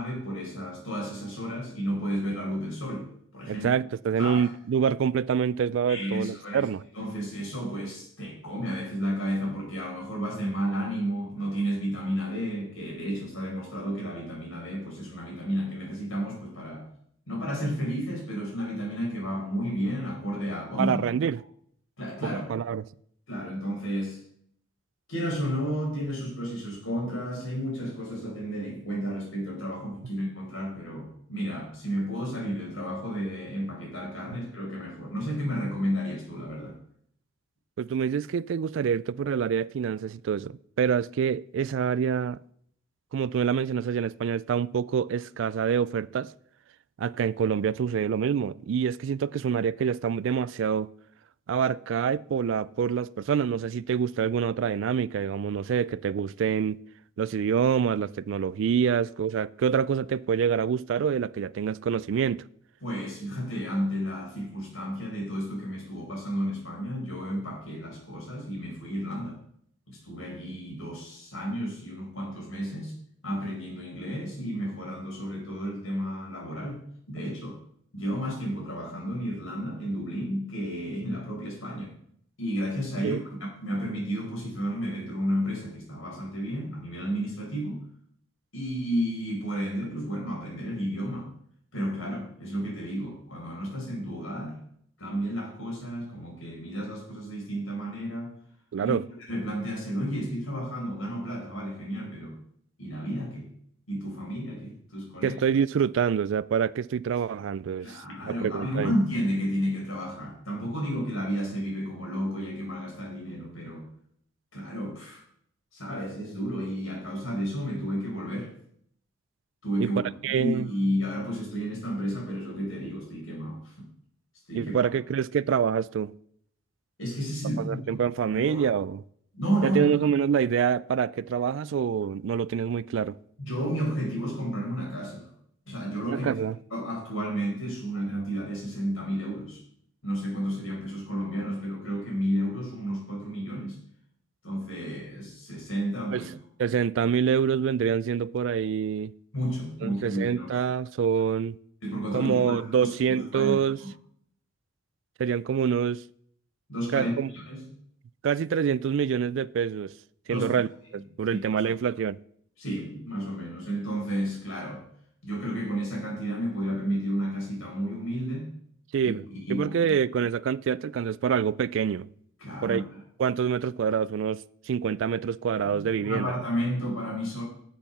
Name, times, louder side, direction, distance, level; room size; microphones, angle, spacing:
voice 1, 0.0-3.7 4.2-4.5 5.9-6.7 6.9-16.8 17.3-21.0 22.0-22.5 23.3-24.2 25.1-36.7 62.8-69.4 69.9-72.9 73.2-76.8 77.1-77.6 77.9-81.9 82.4-87.8 88.5-91.3 91.7-94.6 95.0-98.3 98.8-98.9 99.2-102.4 102.8-103.5 103.9-105.4 107.8-113.9 114.5-115.2 115.7-118.5 119.6-120.0 120.3-123.9 124.5-124.9 127.0-128.0 128.3-128.7 129.3-129.9 133.4-135.3 135.7-136.3 136.7-139.6 140.0-143.8 144.4-146.3 149.3-150.7 151.8-153.9 156.7-157.7 160.3-160.5 161.3-161.6 162.6-164.8 165.2-168.5 169.0-169.1 169.5-169.9 172.4-173.0 175.6-177.4, equal, 85° left, 4.7 m, -32 dB
voice 2, 3.5-6.8 20.8-21.4 22.3-22.8 37.8-42.4 43.1-46.3 47.0-50.9 51.5-56.8 57.2-62.5 83.0-83.2 98.7-99.0 105.2-108.0 108.2-108.9 119.8-119.9 120.2-120.7 124.5-126.1 127.6-129.0 129.6-133.2 136.1-136.6 146.1-146.2 146.6-149.1 149.8-151.6 152.1-153.8 155.2-156.0 156.9-157.3 158.2-159.9 160.3-162.2 168.9-169.2 169.5-172.1 172.6-172.8 173.2-174.4 174.7-176.3, right 7 dB, 70° right, 0.3 m, -26 dB
7.7 x 7.0 x 6.0 m
head